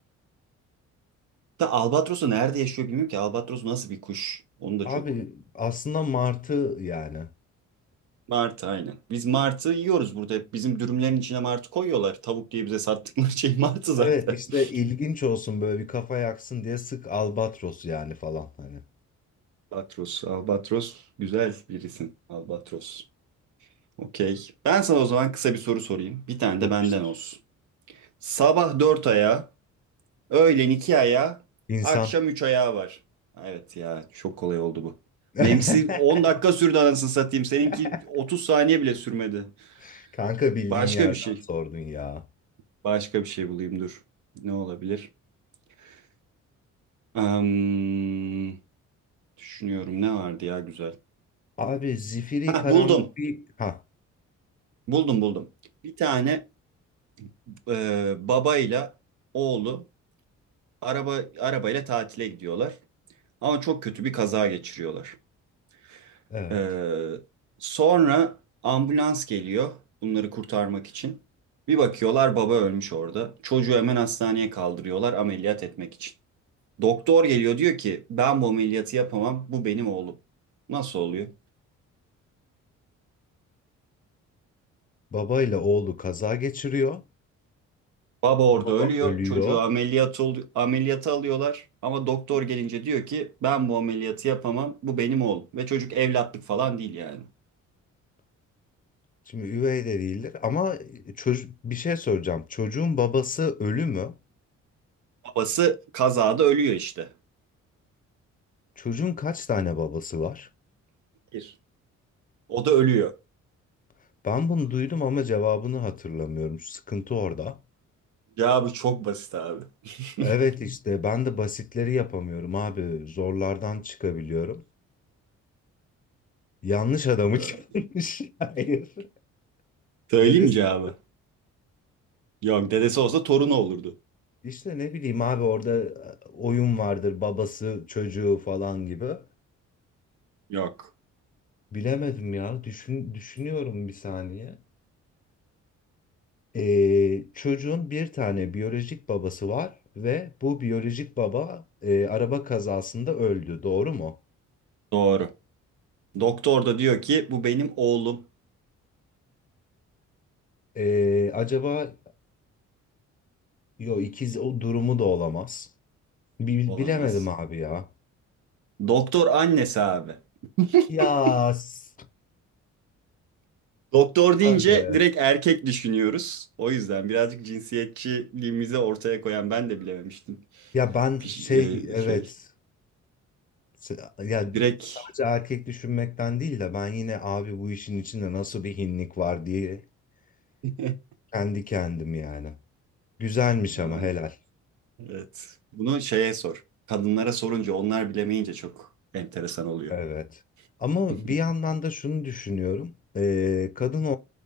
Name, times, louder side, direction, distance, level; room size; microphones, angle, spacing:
voice 1, 1.6-5.0 8.3-14.7 19.7-23.0 24.0-27.4 28.2-29.4 30.3-31.4 31.8-33.0 33.4-34.9 35.4-39.5 40.7-41.4 42.8-44.0 44.4-45.1 47.1-48.6 49.4-51.0 52.5-53.1 54.9-55.5 56.0-56.4 57.2-57.3 57.7-58.9 59.3-59.8 60.8-62.8 63.4-65.1 65.9-66.0 66.5-67.2 67.6-68.3 68.6-71.2 71.7-76.1 76.8-80.2 80.7-81.3 88.2-97.3 105.4-107.1 111.3-111.5 112.5-113.1 118.4-120.3 127.3-127.5 130.1-130.9 132.4-133.9 140.5-140.7 154.9-155.3 156.1-158.2 166.7-167.1 168.8-170.2 170.6-170.9 173.9-180.4 181.2-181.8 182.1-182.2 184.5-185.1 190.6-190.9 193.8-194.1 195.0-195.5 195.7-196.6 196.9-198.7 199.1-199.9 201.3-201.4, right 8 dB, 75° right, 0.8 m, -24 dB
voice 2, 4.8-7.3 14.0-18.8 26.6-26.9 31.7-32.1 35.3-36.2 37.7-38.0 39.8-42.2 51.6-53.8 66.3-66.6 85.1-87.0 88.8-89.6 99.3-104.1 108.8-110.5 114.2-117.6 120.2-124.6 126.6-129.1 130.2-130.5 134.4-139.2 141.7-144.6 146.5-154.2 160.8-161.9 163.8-165.7 166.4-167.9 170.9-171.6 174.4-175.0 180.7-182.3 183.8-184.6 185.2-189.8 191.3-192.5 193.2-194.4 199.9-200.4 200.8-204.2, left 5 dB, 30° left, 0.5 m, -27 dB
3.6 x 3.5 x 2.6 m
cardioid pair, 90°, 30 cm